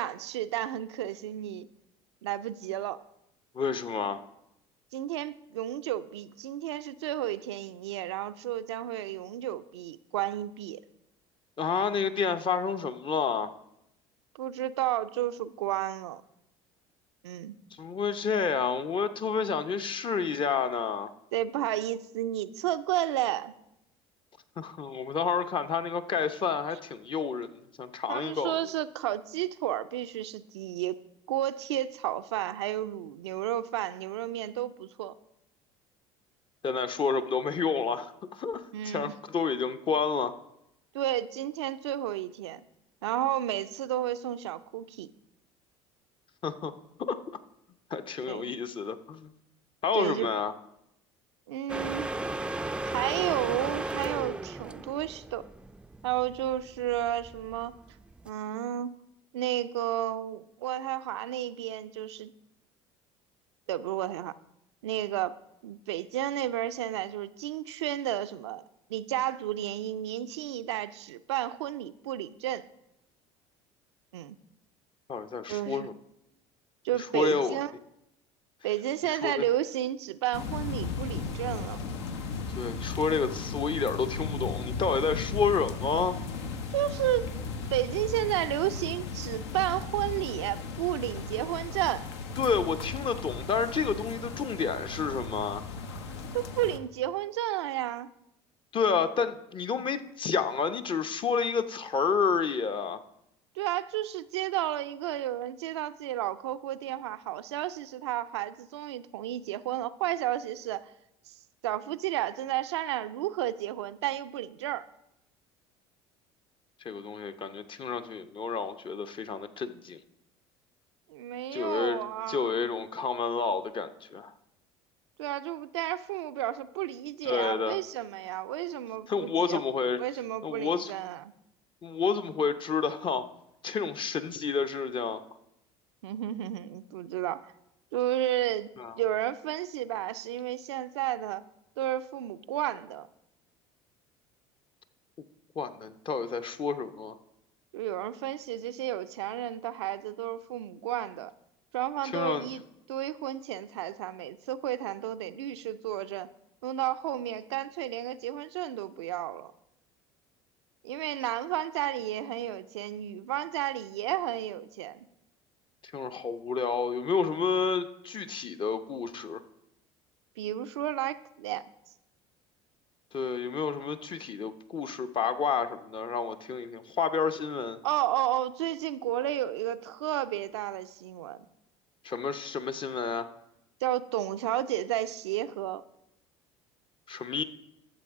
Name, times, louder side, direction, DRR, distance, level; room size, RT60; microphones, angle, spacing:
voice 1, 0.0-1.7 2.2-3.0 4.9-10.8 14.3-16.2 17.2-17.6 21.3-23.5 28.1-31.0 31.3-35.2 38.7-39.1 40.9-42.6 43.0-45.1 48.3-48.5 49.9-50.3 51.5-52.1 52.8-55.5 56.0-57.7 58.3-58.9 59.3-62.3 63.7-64.3 64.8-65.3 65.6-68.6 68.9-72.7 74.1-74.4 75.5-75.9 76.8-77.7 78.6-81.8 86.7-87.3 87.7-92.1 96.3-98.1 103.6-110.9 111.3-111.4 111.6-114.9 121.1-122.6 125.2-129.6 130.0-131.3 136.0-137.5 137.9-138.7 138.9-141.4 141.8-143.1 147.7-151.3 151.7-152.6 152.9-156.3 156.6-159.5 160.8-165.1 170.4-171.6 177.8-181.5 183.8-185.8, right 13 dB, 85° right, 14 dB, 0.4 m, -32 dB
voice 2, 3.5-4.2 11.6-13.5 17.8-21.1 24.6-27.5 27.8-28.6 36.6-40.3 46.4-46.7 47.0-47.2 47.9-49.3 49.8-50.5 75.1-75.9 77.1-77.6 79.0-79.4 82.5-86.2 92.4-95.6 98.7-103.0 116.8-120.0 121.5-122.0 122.3-124.3 127.2-127.8 129.1-130.0 130.4-130.9 131.8-133.3 133.6-135.2 138.8-138.9 145.6-147.2 152.0-152.5 165.8-169.4 173.1-177.8 182.0-183.3 187.1-187.4, left 5 dB, 35° left, 10 dB, 0.7 m, -30 dB
sound 1, 51.7-58.3, right 2 dB, 5° right, 0.3 m, -35 dB
sound 2, 80.3-96.8, left 4 dB, 80° left, 0.7 m, -36 dB
12.5 x 7.1 x 3.6 m, 0.81 s
hypercardioid pair, 70°, 14 cm